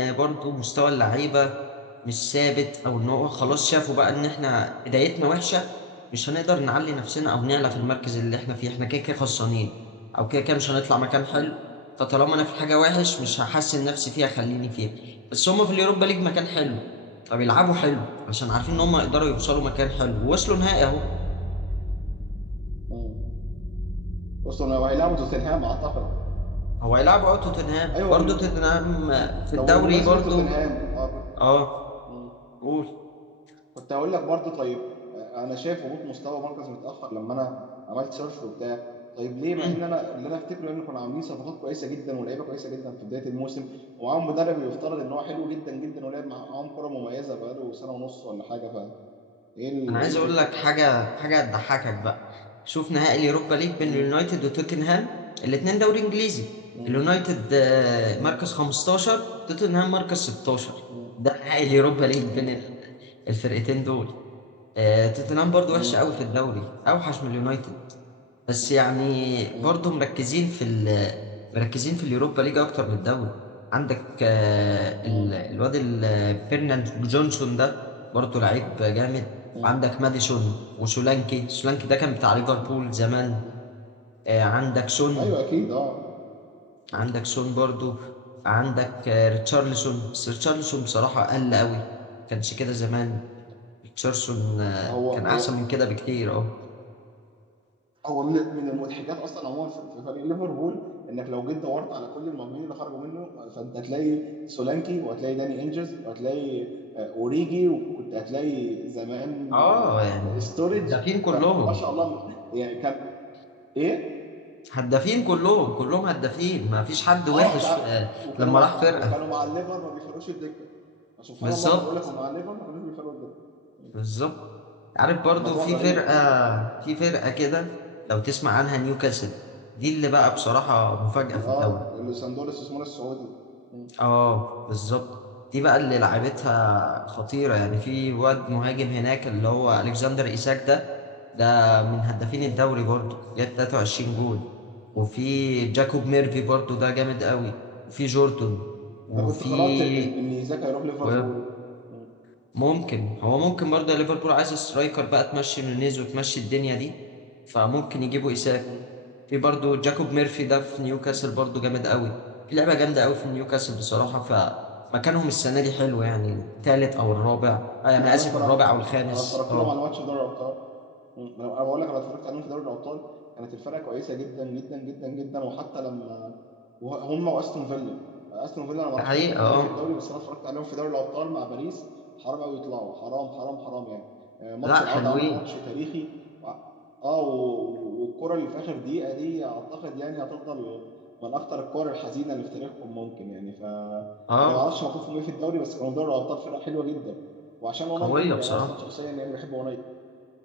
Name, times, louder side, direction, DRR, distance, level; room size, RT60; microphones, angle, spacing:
voice 1, 0.0-1.5 2.0-5.7 6.1-9.7 10.1-11.5 12.0-16.8 17.3-21.0 26.8-30.5 31.4-31.7 32.6-32.9 39.6-39.8 49.9-52.2 52.7-55.1 55.4-56.4 56.8-60.7 61.2-62.6 63.3-64.1 64.8-67.8 68.5-71.2 71.5-73.3 73.7-77.7 78.1-79.2 79.6-83.4 84.3-85.3 86.9-88.0 88.4-91.8 92.3-93.2 94.0-96.5 109.5-110.5 110.9-111.8 114.7-118.1 118.4-119.1 121.4-121.8 123.9-124.3 124.9-127.7 128.1-129.3 129.8-131.8 134.0-135.0 135.5-140.8 141.3-143.1 143.3-144.4 144.9-147.5 147.9-148.7 149.1-150.1 151.0-151.3 152.5-156.9 157.5-158.6 159.3-162.1 162.5-164.6 164.9-169.7 179.0-179.7 184.6-185.4 194.3-194.6 198.0-198.7, left 3 dB, 55° left, 11 dB, 0.8 m, -23 dB
sound 1, 18.5-31.1, equal, 80° left, 2.0 m, -31 dB
voice 2, 24.4-26.1 27.9-28.5 29.2-29.3 29.6-31.2 32.1-32.3 33.8-34.8 35.1-37.5 37.9-38.8 39.2-48.9 49.6-50.5 53.8-54.1 55.6-55.7 56.7-57.0 58.2-58.4 60.9-61.1 62.3-62.5 65.7-66.0 69.5-69.8 75.0-75.3 79.5-79.8 83.4-83.5 85.1-86.0 86.9-87.1 94.8-95.5 98.0-100.8 101.1-106.7 106.9-109.9 110.2-110.9 111.3-113.0 113.7-114.0 117.3-117.9 118.2-118.7 119.1-120.5 121.2-123.3 123.8-123.9 125.3-126.0 126.4-126.5 129.8-129.9 131.1-133.3 133.7-133.9 142.4-142.7 144.9-145.0 146.2-146.5 149.1-151.4 151.9-152.1 158.6-158.8 161.1-161.2 163.9-164.1 168.0-168.6 169.1-170.6 171.2-173.0 173.4-176.3 176.8-177.9 178.3-181.8 182.2-184.0 184.4-186.1 186.4-186.6 187.0-190.8 191.2-194.0 194.4-197.1 197.6-199.8, right 1 dB, 25° right, 5 dB, 1.4 m, -29 dB
28.5 x 23.5 x 4.8 m, 2.6 s
head